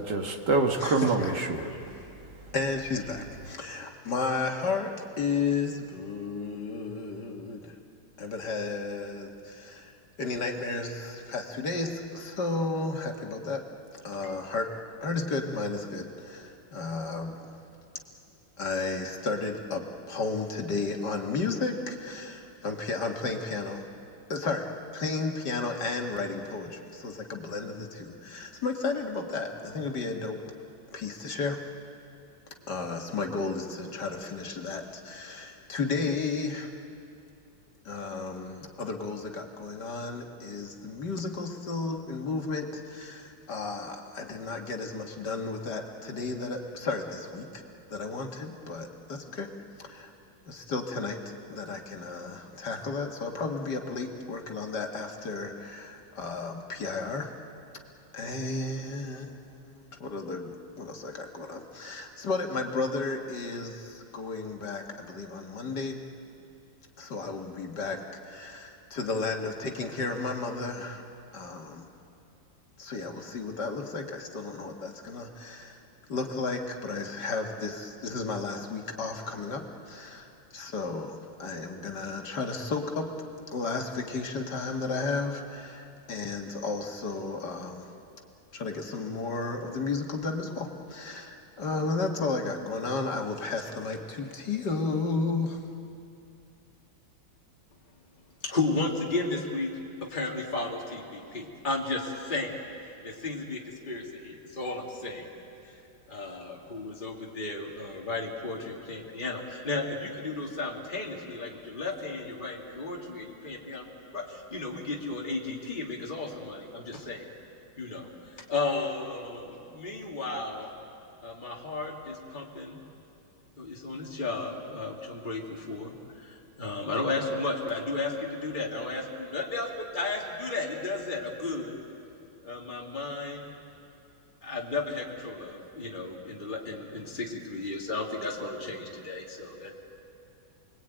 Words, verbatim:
Just, that was criminal issue. And she's back. My heart is good. I haven't had any nightmares the past two days, so happy about that. Uh, heart, heart is good, mind is good. Um, I started a poem today on music. I'm, I'm playing piano. Sorry, playing piano and writing poetry. So it's like a blend of the two. So I'm excited about that. I think it'll be a dope piece to share. Uh, so my goal is to try to finish that today. Um, other goals I got going on is the musical still in movement. Uh, I did not get as much done with that today that I, sorry, this week that I wanted, but that's okay. It's still tonight that I can uh, tackle that, so I'll probably be up late working on that after uh, P I R. And what other, what else I got going on? That's about it. My brother is going back, I believe, on Monday, so I will be back to the land of taking care of my mother. Um, so yeah, we'll see what that looks like. I still don't know what that's gonna look like, but I have this, this is my last week off coming up. So I am gonna try to soak up the last vacation time that I have, and also um, try to get some more of the musical done as well. Um, and that's all I got going on. I will pass the mic to Tio. Who once again this week apparently follows T P P. I'm just saying, there seems to be a conspiracy here. That's all I'm saying. Uh, who was over there uh, writing poetry and playing piano. Now, if you can do those simultaneously, like with your left hand, you're writing poetry and you're playing piano, right? You know, we get you on A G T and make us all some money. I'm just saying, you know. Uh, meanwhile, uh, my heart is pumping. It's on its job, uh, which I'm grateful for. Um, I don't ask for much, but I do ask you to do that. I don't ask for nothing else, but I ask you to do that. It does that. I'm good. Uh, my mind, I've never had control of. You know, in the in, in sixty-three years, so I don't think that's going to change today. So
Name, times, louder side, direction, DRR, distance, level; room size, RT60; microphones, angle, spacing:
voice 1, 0.0-2.5, right 3 dB, 60° right, 3 dB, 2.3 m, -27 dB
voice 2, 0.8-1.3 2.5-7.8 8.2-9.9 10.2-13.6 14.0-14.7 15.0-17.4 18.6-23.8 24.3-30.4 30.9-31.6 32.7-36.7 37.8-47.6 47.9-49.5 49.8-50.1 50.5-51.2 51.5-57.3 58.1-66.0 67.0-71.0 71.3-71.9 72.8-75.8 76.1-83.1 83.5-87.9 88.5-95.6, left 3 dB, 60° left, 2 dB, 2.5 m, -33 dB
voice 3, 98.4-99.7 100.0-105.3 105.6-105.7 106.1-117.3 117.8-120.7 121.2-122.8 123.6-131.8 132.4-133.5 134.4-139.7, left 3 dB, 25° left, -2 dB, 2.8 m, -34 dB
29.0 x 22.0 x 9.2 m, 2.6 s
omnidirectional pair, 2.1 m